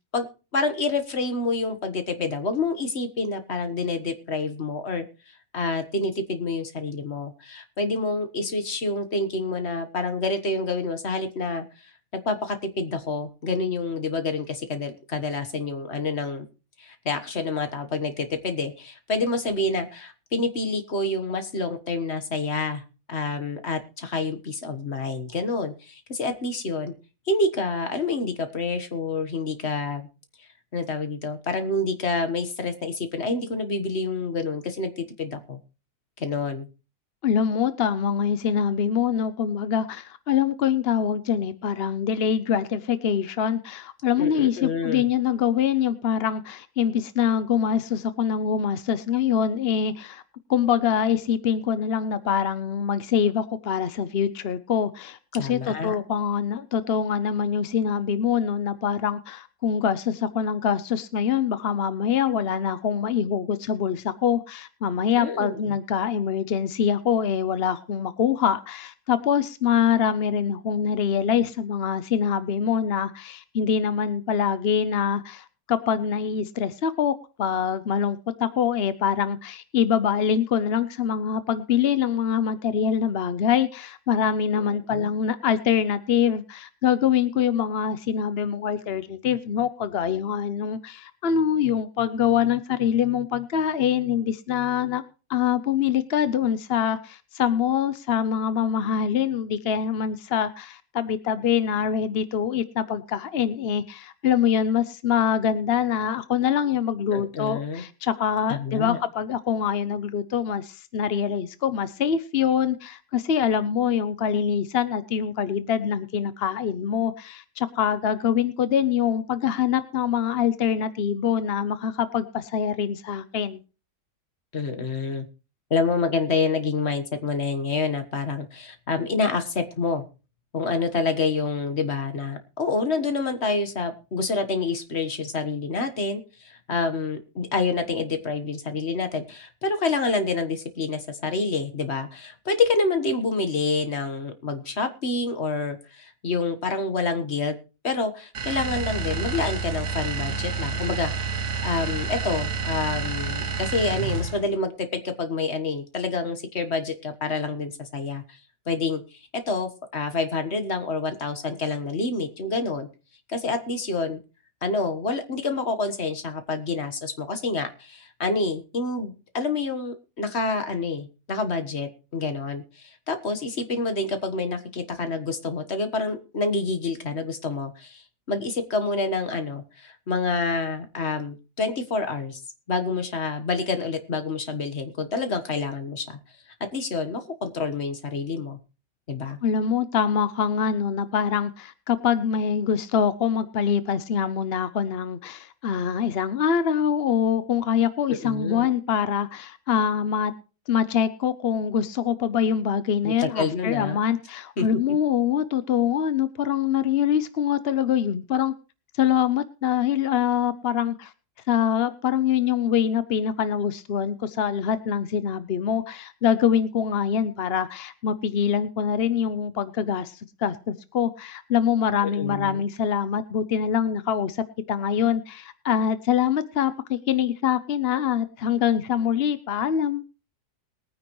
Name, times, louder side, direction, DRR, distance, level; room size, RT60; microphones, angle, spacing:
voice 1, 0.1-11.6 12.1-16.5 16.8-22.8 23.1-26.9 27.3-30.1 30.7-35.6 36.2-36.7 44.2-45.0 55.4-55.9 65.2-65.8 84.5-85.1 107.1-107.8 108.5-109.0 124.5-125.3 125.7-130.0 130.5-147.5 147.8-158.4 158.7-159.2 159.5-162.9 163.3-164.2 164.6-182.4 182.7-186.2 186.6-188.6 189.1-189.4 198.1-198.7 203.0-204.0 204.6-204.7 222.0-222.6, left 3 dB, 40° left, 8 dB, 1.5 m, -28 dB
voice 2, 37.2-50.2 50.5-95.0 95.3-123.6 189.4-200.3 200.7-208.5 209.0-211.1 211.5-230.0, left 8 dB, 60° left, 13 dB, 0.6 m, -24 dB
sound 1, 148.3-154.5, right 4 dB, 65° right, 1.7 m, -29 dB
21.5 x 9.6 x 3.1 m, 0.34 s
omnidirectional pair, 1.9 m